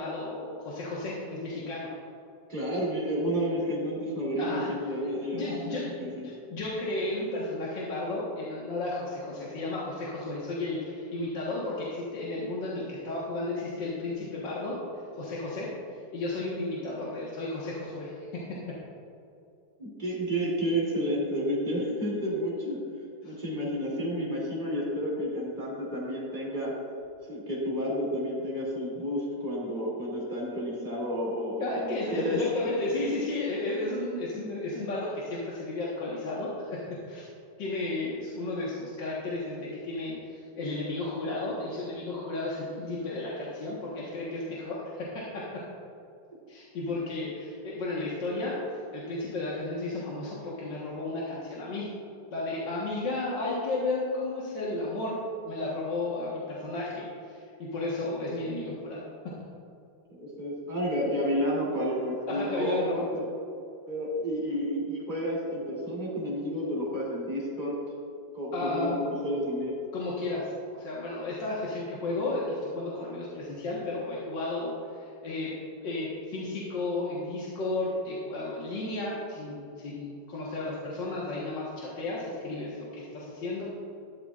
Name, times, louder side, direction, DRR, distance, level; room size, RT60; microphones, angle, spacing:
voice 1, 0.0-1.9 4.4-4.7 5.3-14.8 15.1-18.4 23.2-23.3 31.6-37.3 37.6-45.6 46.5-51.9 52.3-55.1 55.5-59.0 62.3-63.1 68.5-69.0 69.9-75.5 75.8-83.6, left 2 dB, 75° left, -6 dB, 2.1 m, -33 dB
voice 2, 2.5-6.3 19.8-22.8 23.2-26.7 27.3-32.4 60.1-63.2 63.9-67.8 68.3-69.7, equal, 25° right, -5 dB, 2.9 m, -31 dB
13.0 x 11.5 x 2.5 m, 2.6 s
omnidirectional pair, 2.0 m